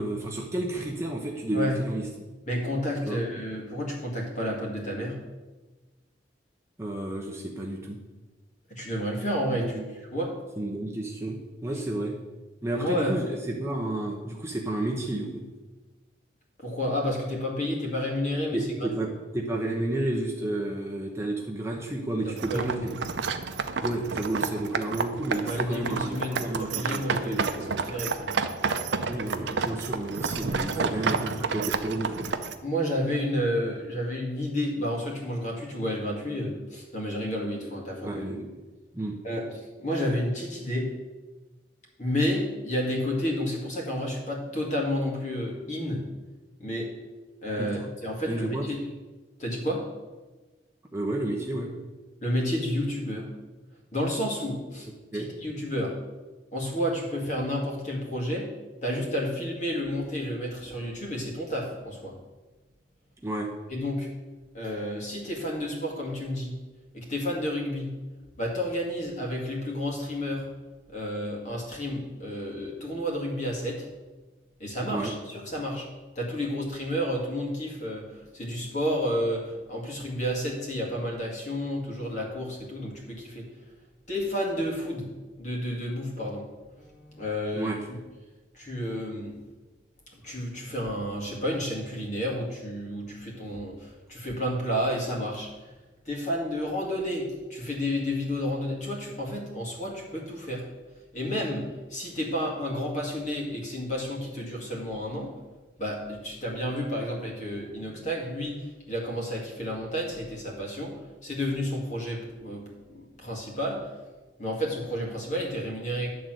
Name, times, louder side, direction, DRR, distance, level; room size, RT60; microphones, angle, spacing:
voice 1, 0.0-2.0 3.1-3.2 6.8-8.0 9.6-9.9 10.6-12.2 12.6-15.4 18.5-23.0 23.8-27.9 29.1-32.3 38.0-38.5 38.9-39.2 47.6-47.8 48.3-48.7 50.9-51.7 55.1-55.3 63.2-63.5 74.9-75.1 87.5-87.8, right 2 dB, 15° right, -1 dB, 0.9 m, -31 dB
voice 2, 2.5-5.2 8.7-9.8 10.1-10.4 12.7-13.2 16.6-18.9 22.2-23.0 25.3-28.3 30.6-30.9 32.6-38.3 39.2-40.9 42.0-46.0 46.6-46.9 47.4-48.8 49.4-49.8 52.2-53.3 53.9-54.9 55.1-56.0 56.5-58.5 58.8-62.1 63.7-64.1 64.5-66.6 66.9-67.9 68.4-70.5 70.9-73.9 74.6-75.9 76.2-83.5 84.1-85.1 85.4-86.5 86.8-88.0 88.5-89.4 90.1-95.5 96.1-100.7 101.1-105.3 105.8-110.9 111.2-112.6 112.9-113.9 114.4-116.1, equal, 40° left, -1 dB, 2.1 m, -31 dB
sound 1, 22.4-32.5, right 5 dB, 70° right, 0.6 m, -30 dB
11.0 x 3.9 x 7.5 m, 1.2 s
head